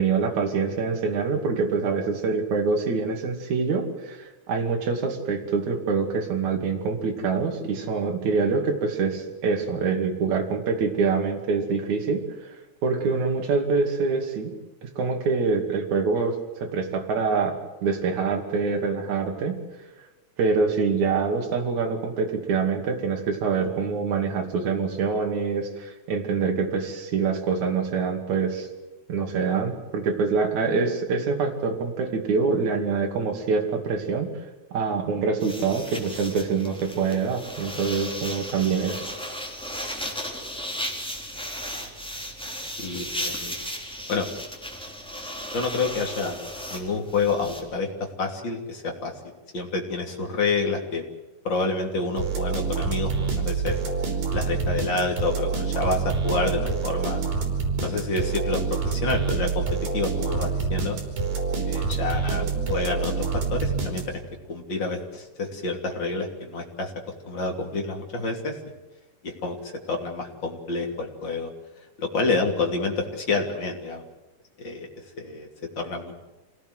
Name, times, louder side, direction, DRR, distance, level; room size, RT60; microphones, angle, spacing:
voice 1, 0.0-14.5 14.8-19.6 20.4-28.7 29.1-34.3 34.7-39.1, right 5 dB, 60° right, 2 dB, 3.8 m, -25 dB
nails on paper, 35.4-47.6, equal, ahead, 3.3 m, -35 dB
voice 2, 42.6-43.5 44.1-44.3 45.5-46.4 46.7-47.9 48.2-49.1 49.5-51.0 51.4-53.8 54.3-57.2 57.8-59.7 59.9-61.0 61.5-64.2 64.5-66.9 67.2-68.6 69.2-71.5 72.0-74.0 74.6-74.9 75.2-75.5 75.8-76.2, left 3 dB, 35° left, 2 dB, 3.4 m, -28 dB
sound 1, 52.2-64.4, right 5 dB, 75° right, 5.5 m, -27 dB
27.0 x 17.5 x 8.0 m, 1.1 s
omnidirectional pair, 3.9 m